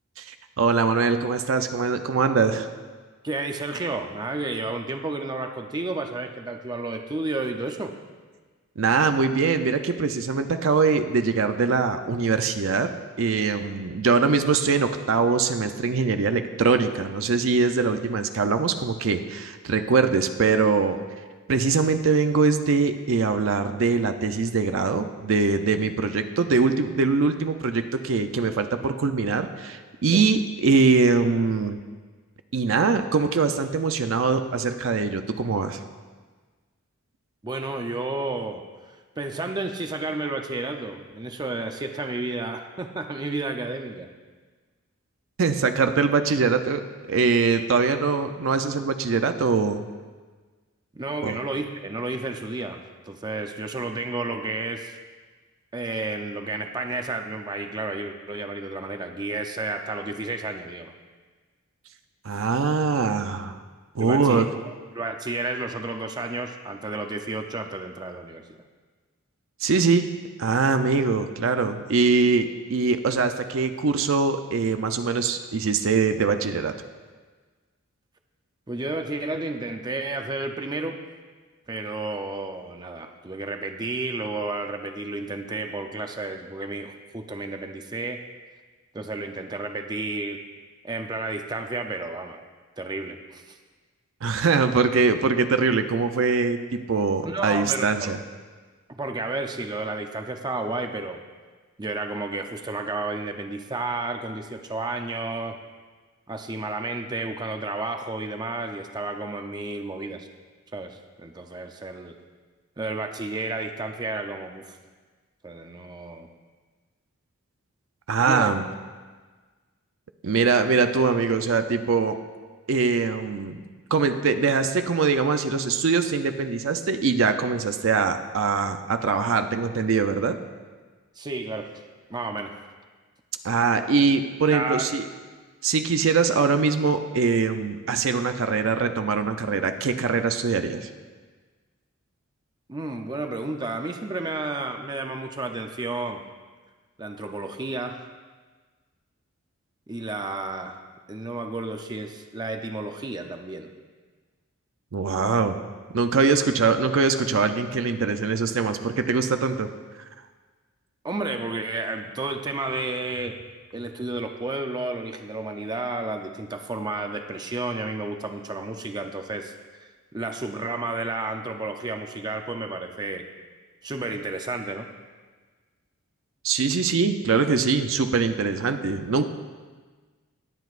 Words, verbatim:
Hola Manuel, ¿cómo estás? ¿Cómo, cómo andas? ¿Qué hay, Sergio? Nada, que lleva un tiempo queriendo hablar contigo para saber qué tal te van los estudios y todo eso. Nada, muy bien. Mira que precisamente acabo de, de llegar de la universidad. Eh, yo ahora mismo estoy en octavo semestre de ingeniería electrónica. No sé si desde la última vez que hablamos como que recuerdes, pero precisamente vengo este eh, hablar de la tesis de grado, de, de mi proyecto, de ulti- del último proyecto que, que me falta por culminar. Y, em, y nada, como que bastante emocionado acerca de ello. ¿Tú cómo vas? Bueno, yo pensando en si sacarme el bachillerato, en eso, así está mi vida, mi vida académica. Sacarte el bachillerato. Eh, ¿todavía no, no haces el bachillerato? o- No, que no lo o- hice, no lo hice en su día. Entonces, yo solo tengo lo que es, eh, lo que en España es, ahí claro, ahí lo llamaría de otra manera. Aquí es eh, hasta los dieciséis años, digamos. Ah, El bachiller, oh, el bachiller es los otros dos años antes de los dieciocho, antes de entrar a la universidad. sí, sí. Ah, amigo, claro. Y, y, o sea, ¿hasta qué curso eh, más o menos hiciste de, de bachillerato? Pues yo de bachillerato intenté hacer el primero, pero nada, tuve que repetir, luego al repetir lo intenté por clases, porque me- justo me independicé, entonces lo intenté repetir en plan a distancia, pero vamos, terrible. ¿Por qué, por qué terrible? ¿Cómo fue tipo a No, pero distancia? porque a ver, si lo de la distancia estaba guay, pero yo era como que justo me acababa de independizar con dieciocho años, así malamente, buscando trabajo y demás, y estaba como en mil movidas, ¿sabes? Entonces el, lo del bachiller a distancia era como, uff, no, no me Ah, gustó. mira, mira tú, amigo, o sea, tipo, eh, come- te- dejaste como, digamos así, los estudios, te independizaste y ya comenzaste a, a, a trabajar, tengo entendido, ¿verdad? Sí, claro, más o menos. Ah, y por ejemplo, Ya, si, si quisieras ahora mismo eh, hacer una carrera, retomar una carrera, ¿qué carrera estudiarías? mm, buena pregunta. A mí siempre me ha, me llama mucho la atención la antropología y la, no me acuerdo si es la etimología también. Wow, nunca había escuchado, nunca había escuchado a alguien que le interesen esos temas. ¿Por qué te gusta tanto? Hombre, porque eh, todo el tema de el estudio de los pueblos, el origen de la humanidad, las distintas formas de expresión, y a mí me gusta mucho la música, entonces la subrama de la antropología musical pues me parece súper interesante, ¿no? Sí, sí, sí, claro que sí, súper interesante. No,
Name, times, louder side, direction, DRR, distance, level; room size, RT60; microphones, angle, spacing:
voice 1, 0.2-2.7 8.8-12.9 13.2-21.0 21.5-31.8 32.5-35.8 45.4-49.8 51.2-51.4 62.2-63.5 63.9-64.5 69.6-70.1 70.4-76.7 94.2-98.2 118.1-118.6 120.2-122.2 122.7-123.6 123.9-130.4 133.4-135.1 135.6-140.9 154.9-155.6 155.9-159.7 176.4-179.2, right 4 dB, 70° right, 8 dB, 0.5 m, -22 dB
voice 2, 3.2-7.9 30.1-30.3 37.4-44.1 50.9-54.9 55.7-60.9 64.0-64.4 64.9-68.6 78.7-80.9 81.7-88.2 88.9-90.4 90.8-92.4 92.8-93.5 97.3-98.1 98.9-101.2 101.8-105.6 106.3-110.3 110.7-112.1 112.8-114.7 115.4-116.3 118.2-118.5 131.2-131.8 132.1-132.5 134.5-134.9 142.7-146.2 147.0-148.1 149.9-150.8 151.1-153.7 161.0-163.4 163.7-169.5 170.1-173.3 173.8-174.9, right 2 dB, 20° right, 5 dB, 0.6 m, -31 dB
19.5 x 8.0 x 2.5 m, 1.4 s
head